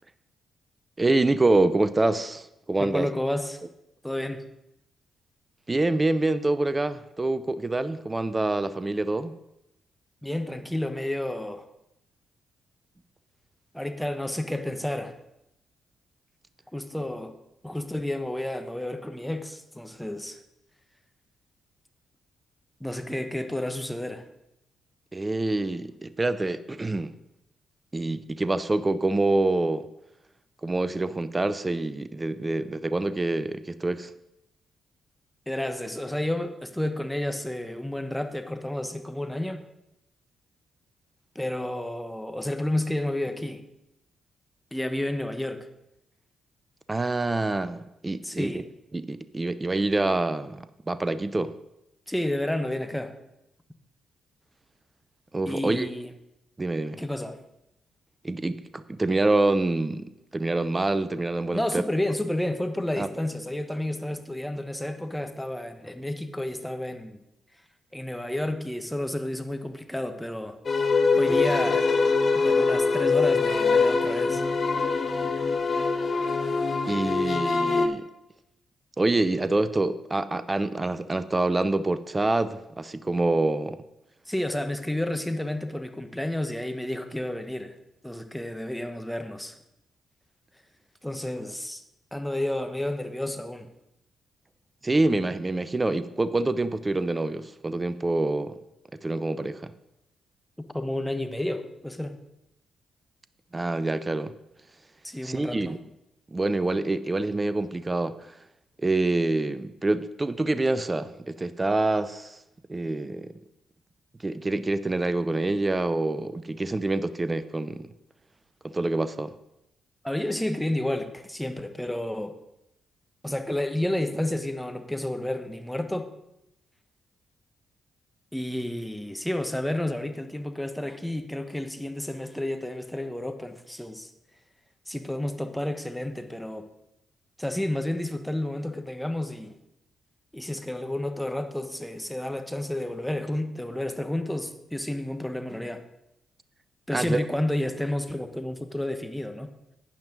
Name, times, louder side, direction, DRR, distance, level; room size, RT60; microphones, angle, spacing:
voice 1, 1.0-3.1 5.7-9.4 25.1-27.1 27.9-29.8 30.6-34.1 46.9-48.5 48.9-51.5 55.3-55.9 56.6-57.0 58.2-61.8 63.0-63.1 76.9-78.1 79.0-83.8 94.8-98.6 99.0-99.7 103.5-104.3 105.2-105.8 106.3-108.3 108.8-112.4 112.7-113.4 114.2-117.9 118.6-119.3 146.9-147.2, right 2 dB, 25° right, 14 dB, 0.6 m, -26 dB
voice 2, 2.8-3.6 4.0-4.5 10.2-11.7 13.7-15.1 16.7-17.4 17.6-20.4 22.8-24.3 35.5-39.6 41.3-43.7 44.7-45.7 48.2-48.6 52.1-53.2 55.5-56.1 57.0-57.4 61.5-67.2 67.9-70.6 71.1-71.9 72.3-74.4 84.3-87.7 88.0-89.6 91.0-91.8 92.1-93.7 100.6-102.2 105.0-105.7 120.0-122.4 123.2-126.1 128.3-134.1 134.9-136.7 137.4-139.5 140.3-145.8 146.9-149.5, left 1 dB, 5° left, 8 dB, 1.2 m, -31 dB
sound 1, 70.7-77.9, left 4 dB, 45° left, 1.1 m, -23 dB
12.0 x 8.9 x 3.9 m, 0.85 s
hypercardioid pair, 40°, 0 cm